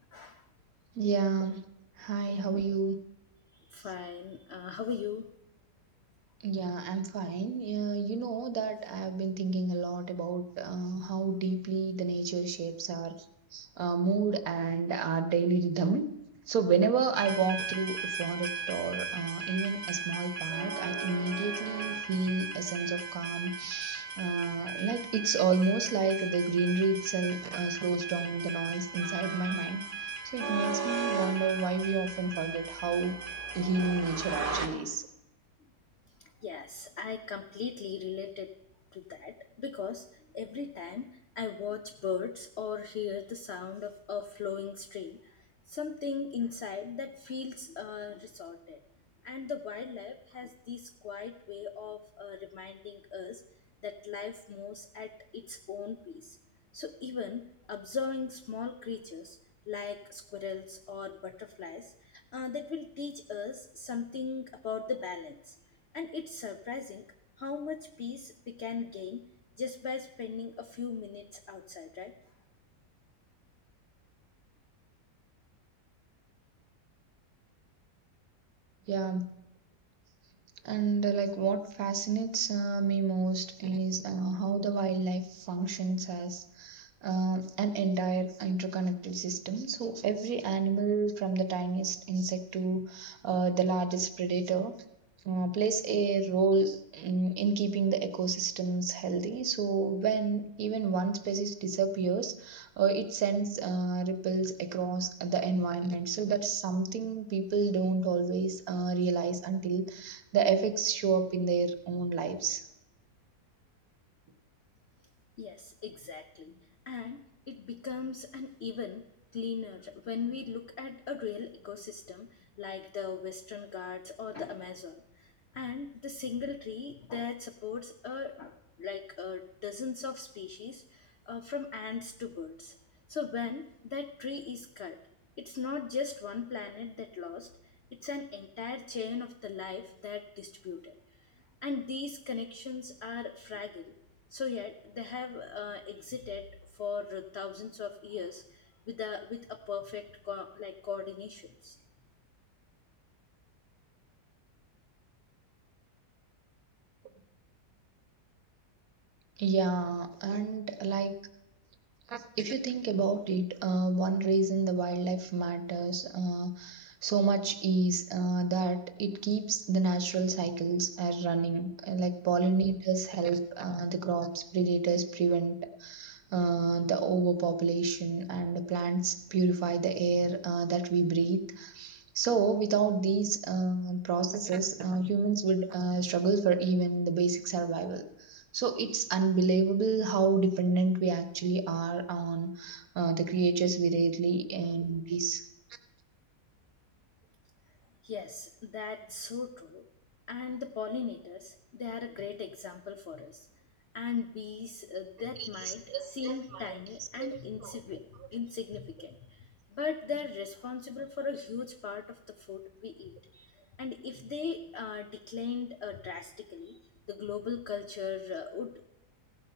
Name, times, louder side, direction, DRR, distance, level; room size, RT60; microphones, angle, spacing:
voice 1, 0.1-0.4 2.5-2.6 3.6-5.3 36.2-38.5 38.9-48.8 49.2-53.4 53.8-56.4 56.7-59.4 59.7-65.6 65.9-67.0 67.4-69.2 69.6-72.1 115.4-116.5 116.9-119.0 119.3-132.7 133.1-135.0 135.4-137.5 137.9-140.9 141.2-141.3 141.6-143.9 144.3-146.5 146.8-151.8 198.0-199.8 200.3-203.5 203.9-208.0 208.3-216.8 217.1-218.8, left 6 dB, 70° left, 9 dB, 0.6 m, -38 dB
voice 2, 1.0-1.6 2.0-3.0 6.4-13.1 13.5-16.1 16.5-33.1 33.5-35.1 78.9-79.3 80.6-94.7 95.2-112.7 159.4-161.1 162.1-195.4 205.4-207.8 210.1-210.2, right 4 dB, 65° right, 11 dB, 1.1 m, -30 dB
sound 1, 17.2-34.7, right 5 dB, 25° right, 0.9 m, -37 dB
15.5 x 7.6 x 5.5 m, 0.90 s
omnidirectional pair, 1.8 m